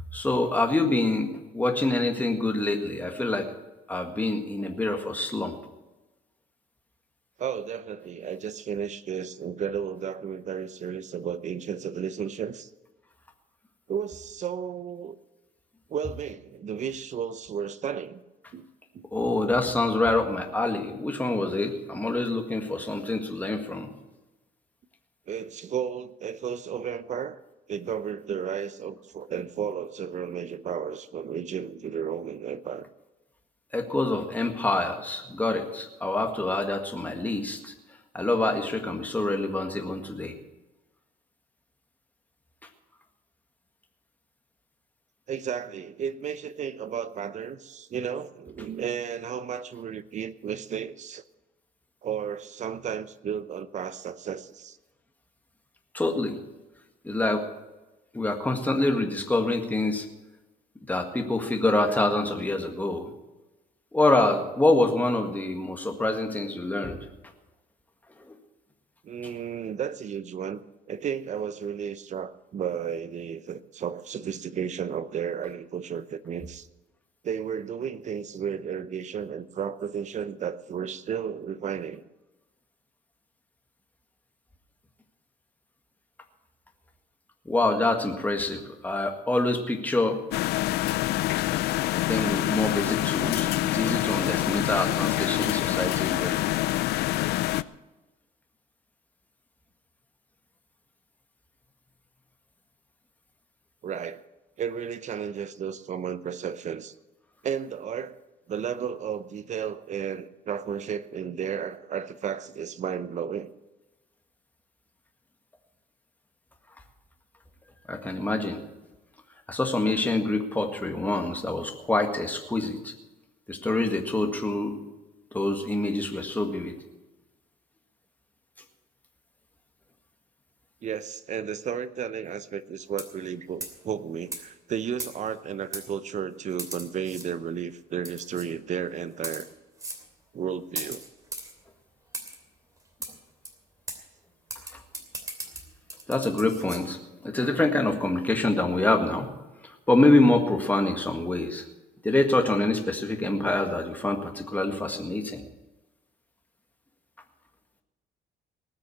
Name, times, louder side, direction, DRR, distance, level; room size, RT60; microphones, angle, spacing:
voice 1, 0.1-3.5 3.9-5.6 19.1-23.9 33.7-37.7 38.1-40.4 55.9-56.4 57.0-57.5 58.1-60.1 60.9-63.1 63.9-67.0 68.3-68.4 87.5-90.2 92.1-96.4 117.9-118.6 119.5-122.9 123.5-124.8 125.3-126.7 144.7-144.8 146.1-149.3 149.6-151.6 152.0-155.4, left 2 dB, 10° left, 3 dB, 1.8 m, -26 dB
voice 2, 7.4-12.7 13.9-15.2 15.9-18.2 18.5-18.7 18.9-19.1 25.3-27.4 27.7-32.9 45.3-51.2 52.0-54.8 58.7-58.8 64.3-64.4 69.0-76.7 77.2-82.0 103.8-104.3 104.6-106.9 107.4-108.2 108.5-113.5 130.8-139.5 140.3-141.0, right 8 dB, 45° right, 14 dB, 0.8 m, -33 dB
sound 1, 90.3-97.6, left 16 dB, 75° left, 0.5 m, -26 dB
sound 2, 132.9-133.3 133.6-133.8 134.3-134.4 135.0-135.4 135.7-135.9 136.6-137.3 138.0-138.5 139.1-139.5 139.8-140.0 140.7-141.5 142.1-142.4 143.0-143.1 143.4-143.5 143.9-144.0 144.5-146.8, right 2 dB, 20° right, 2.8 m, -37 dB
19.0 x 6.5 x 8.5 m, 1.1 s
cardioid pair, 110°, 17 cm